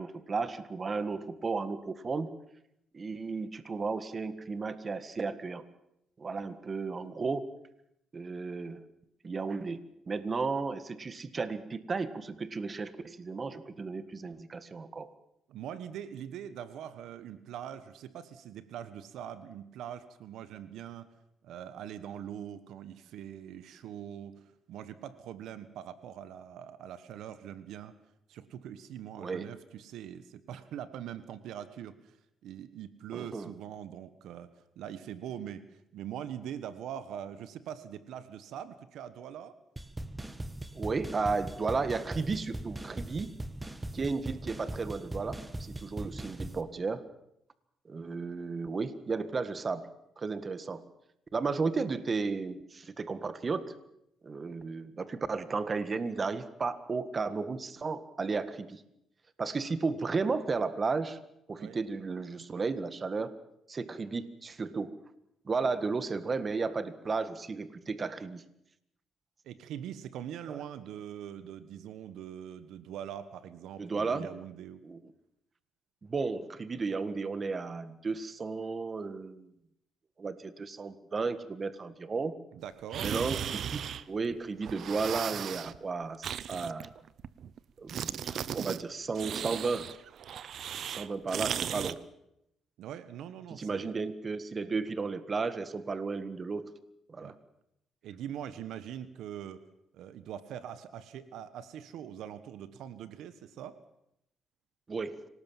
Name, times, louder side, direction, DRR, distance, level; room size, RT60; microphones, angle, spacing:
voice 1, 0.0-2.3 2.9-5.7 6.2-7.5 8.1-8.8 9.2-15.1 29.2-29.5 33.1-33.5 40.7-43.3 43.9-47.0 47.9-49.9 50.2-50.8 51.3-53.7 54.2-58.8 59.4-61.2 61.5-63.4 63.7-64.9 65.4-68.4 70.5-70.6 73.8-74.3 74.8-75.0 76.0-79.5 80.2-82.3 83.0-86.9 87.8-89.9 90.9-92.0 93.5-96.7 97.1-97.3 104.9-105.2, right 4 dB, 35° right, 13 dB, 1.7 m, -34 dB
voice 2, 15.5-21.1 21.4-27.9 28.3-32.2 32.4-39.5 61.6-61.8 69.4-74.8 82.5-83.1 92.8-93.9 97.2-97.4 98.0-99.6 99.9-103.7, right 10 dB, 80° right, 13 dB, 1.4 m, -43 dB
sound 1, 39.8-46.6, right 1 dB, 15° right, 1.8 m, -40 dB
sound 2, 82.9-84.3 84.6-85.8 86.2-87.6 87.9-88.8 89.1-92.0, right 9 dB, 65° right, 0.9 m, -36 dB
25.5 x 18.5 x 7.4 m, 0.78 s
cardioid pair, 90°, 0 cm